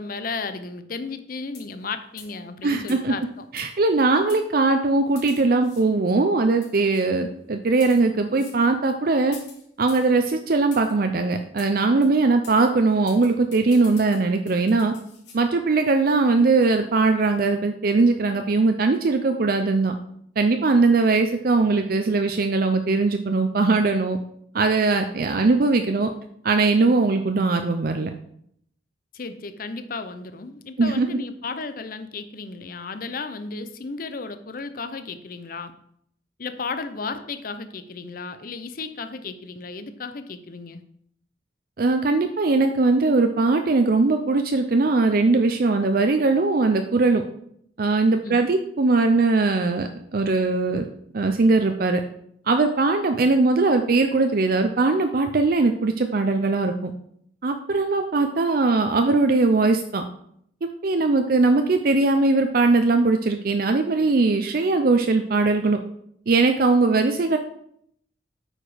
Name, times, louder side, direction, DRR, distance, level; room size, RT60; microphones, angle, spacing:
voice 1, 0.0-3.5 29.1-35.7 36.4-40.8 48.2-48.4, left 4 dB, 50° left, 10 dB, 0.6 m, -34 dB
sound 1, 1.5-1.8 2.2-2.4 2.9-3.0 3.6-3.9 4.3-4.4 5.2-5.8 6.6-7.0 7.7-8.0 8.4-8.6 9.3-10.1 10.7-10.9 11.6-11.7 12.0-12.1 12.4-12.6 13.1-15.4, left 5 dB, 75° left, 3.1 m, -46 dB
voice 2, 2.6-3.1 3.5-9.4 9.8-14.9 15.3-20.0 20.4-24.2 24.5-26.1 26.4-28.1 30.8-31.1 41.8-47.2 47.8-50.9 51.1-52.0 52.5-56.9 57.4-60.0 60.8-65.8 66.3-67.4, right 3 dB, 55° right, 6 dB, 0.5 m, -20 dB
8.6 x 4.9 x 4.9 m, 0.69 s
head